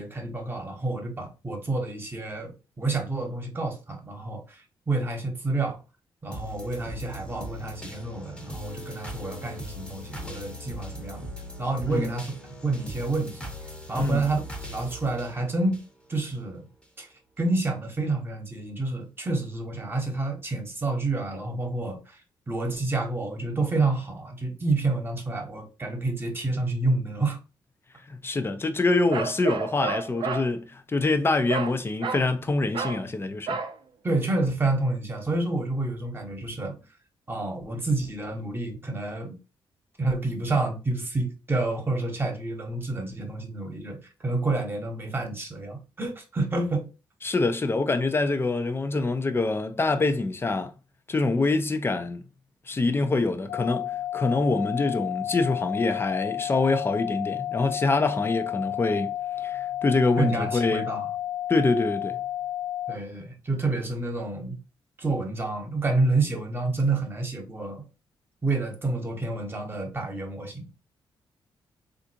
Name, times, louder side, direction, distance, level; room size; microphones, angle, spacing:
voice 1, 0.0-5.8 6.2-11.3 11.6-12.3 12.6-13.5 13.9-15.8 16.1-16.7 17.0-17.1 17.4-22.2 22.5-27.4 34.0-36.8 37.3-39.3 40.0-44.0 44.2-46.9 60.2-61.1 62.9-64.6 65.0-67.8 68.4-70.7, right 2 dB, 25° right, 1.1 m, -29 dB
sound 1, 6.3-16.4 16.8-16.9, equal, 10° left, 0.9 m, -40 dB
voice 2, 28.1-33.6 47.2-50.7 51.1-52.2 52.7-59.1 59.4-60.9 61.5-62.2, left 3 dB, 25° left, 0.5 m, -25 dB
Bark, 29.1-30.5 31.5-32.3 32.7-33.0 33.5-33.7, right 5 dB, 60° right, 0.5 m, -30 dB
sound 2, 53.5-63.0, left 13 dB, 80° left, 0.4 m, -31 dB
3.4 x 2.5 x 2.8 m
cardioid pair, 80°, 9 cm